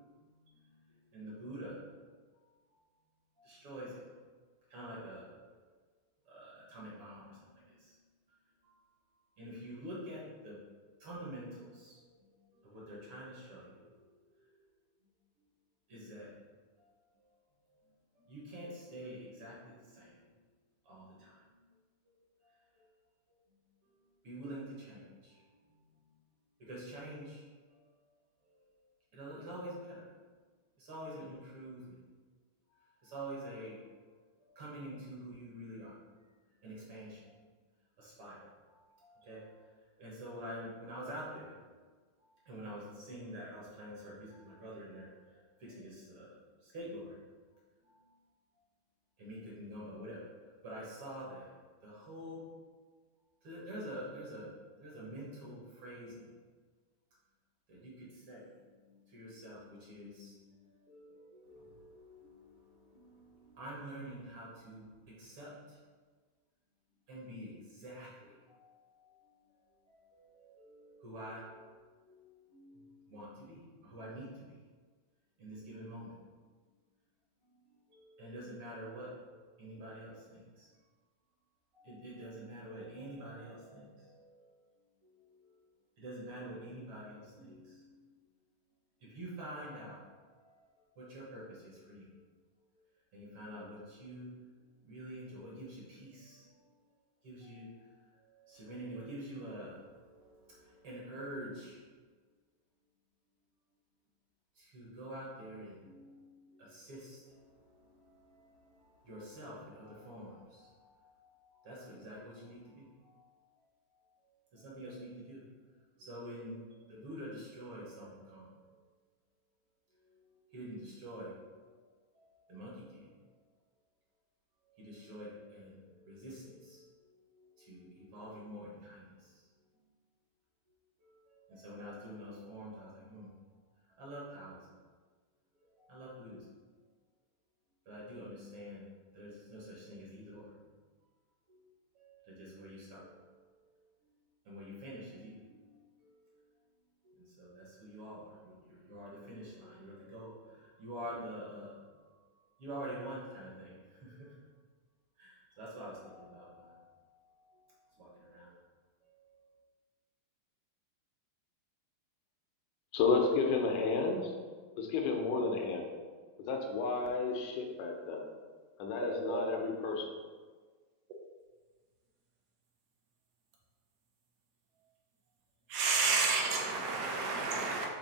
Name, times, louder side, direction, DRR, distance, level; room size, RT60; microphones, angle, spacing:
voice 1, 1.1-1.8 3.4-4.1 4.7-5.3 6.3-7.3 9.4-10.6 11.0-12.0 12.6-13.7 15.9-16.3 18.3-20.1 20.9-21.3 24.2-25.3 26.6-27.4 29.1-30.0 30.9-31.8 33.0-33.8 34.5-35.9 36.6-37.2 38.0-38.4 38.7-38.8 39.2-39.4 40.0-41.5 42.5-45.1 45.6-46.3 46.6-47.1 47.9-48.0 49.2-50.2 50.6-51.5 51.8-52.4 53.4-54.5 54.8-56.3 57.7-58.5 59.1-60.6 60.8-62.5 62.9-64.9 65.2-65.5 67.1-68.7 70.1-71.8 72.1-72.2 72.5-74.3 75.4-76.1 77.9-79.1 79.6-80.4 81.7-84.3 86.0-87.9 89.1-90.1 90.4-90.7 91.0-92.0 93.1-94.3 94.9-96.4 97.2-97.7 98.5-100.6 100.8-101.8 104.6-106.3 106.6-107.2 108.2-108.7 109.0-111.1 111.6-112.6 113.0-113.1 114.5-115.4 116.0-116.6 116.9-118.5 120.5-121.3 122.5-123.0 124.8-126.9 127.6-129.1 131.5-133.3 134.0-134.6 135.8-136.4 137.9-138.9 139.2-140.4 142.0-143.1 144.5-145.8 147.1-150.3 150.8-151.7 152.6-153.8 154.0-154.2 155.2-156.8 158.0-158.5, equal, 55° right, -5 dB, 1.8 m, -47 dB
voice 2, 162.9-164.3 164.8-165.9 166.5-168.2 168.8-170.1, left 4 dB, 80° left, 2 dB, 2.2 m, -31 dB
voice 3, 175.7-177.9, right 4 dB, 85° right, -1 dB, 2.6 m, -30 dB
6.2 x 3.9 x 4.0 m, 1.5 s
omnidirectional pair, 3.7 m